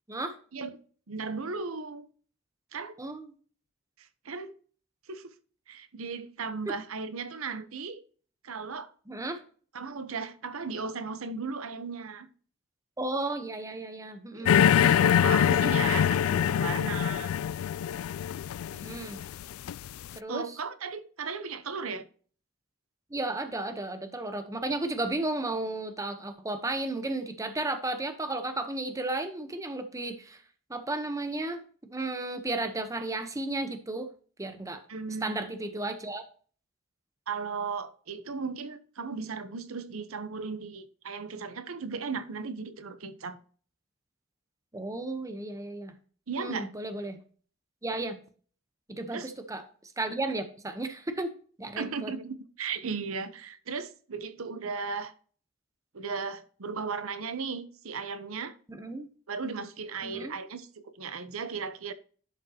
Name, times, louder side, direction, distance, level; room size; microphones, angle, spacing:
voice 1, 1.1-2.0 2.7-3.0 4.2-4.5 5.1-5.3 5.7-8.0 8.4-8.9 9.7-12.3 14.3-17.3 20.3-22.0 34.9-35.5 37.3-43.4 46.3-46.7 49.1-49.3 51.8-55.1 55.9-58.5 59.3-61.9, right 5 dB, 85° right, 0.8 m, -36 dB
voice 2, 3.0-3.3 6.7-6.8 9.1-9.4 13.0-14.7 18.7-19.2 20.2-20.5 23.1-30.4 30.7-34.1 34.4-34.8 35.2-36.2 44.7-45.9 46.4-47.2 47.8-48.2 48.9-51.3 51.6-52.1 58.7-59.1 60.0-60.3, right 2 dB, 15° right, 0.9 m, -34 dB
sound 1, 14.5-20.1, left 9 dB, 85° left, 0.3 m, -24 dB
11.0 x 5.3 x 2.8 m
head